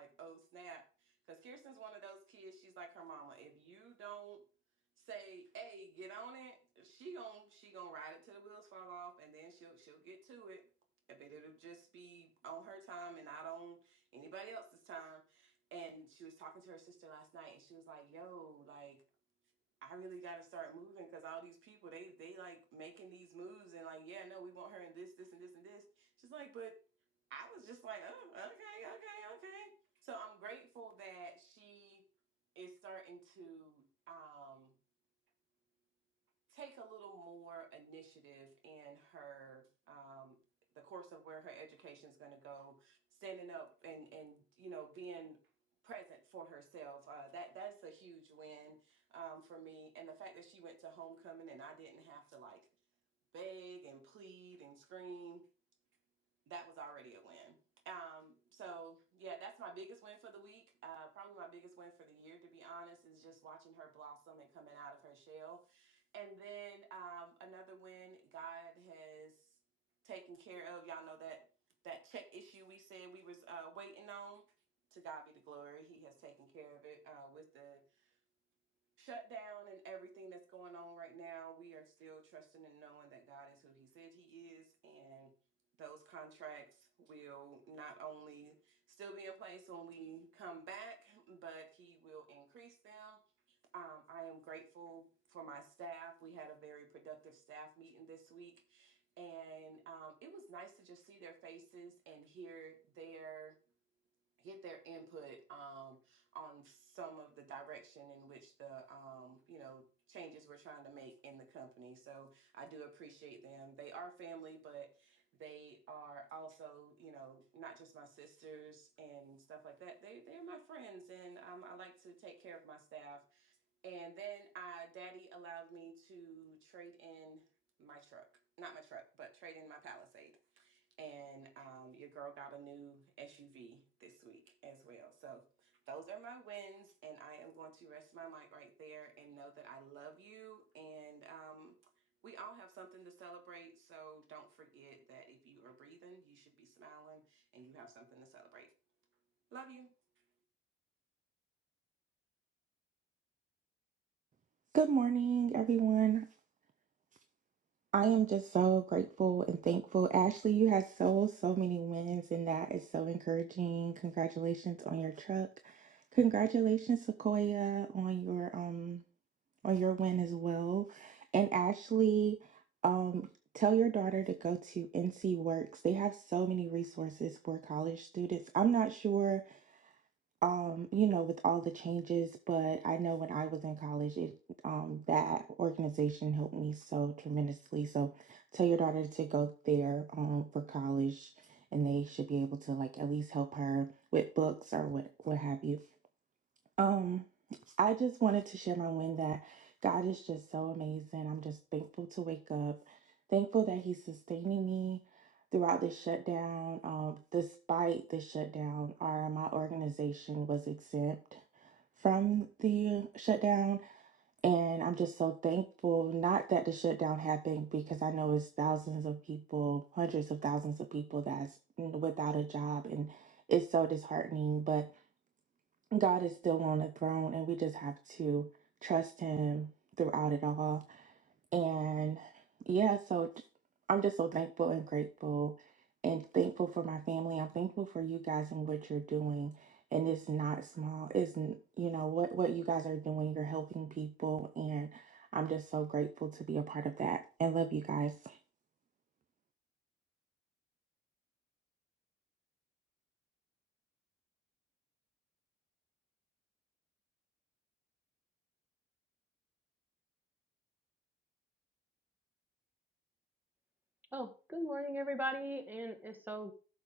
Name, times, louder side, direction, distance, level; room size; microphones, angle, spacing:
voice 1, 0.0-4.4 5.0-10.6 11.1-19.0 19.8-26.8 27.3-29.7 30.0-32.0 32.5-34.7 36.5-40.4 40.7-45.4 45.8-52.7 53.3-55.4 56.5-57.6 57.8-69.3 70.0-71.4 71.8-74.4 74.9-77.8 79.0-85.3 85.8-93.2 93.7-103.6 104.4-123.5 123.8-127.4 127.8-128.3 128.6-141.8 142.2-148.7 149.5-149.9, right 6 dB, 85° right, 1.8 m, -51 dB
voice 2, 154.7-156.3 157.9-169.0 169.6-173.3 173.5-179.9 180.4-184.4 184.6-195.9 196.8-197.3 197.7-214.1 214.4-224.9 225.9-228.5 228.8-229.7 230.0-231.1 231.5-233.4 233.9-235.7 236.0-248.4, right 7 dB, 40° right, 0.7 m, -33 dB
voice 3, 264.1-266.5, equal, 10° right, 1.8 m, -39 dB
11.5 x 6.6 x 3.7 m
cardioid pair, 90°, 20 cm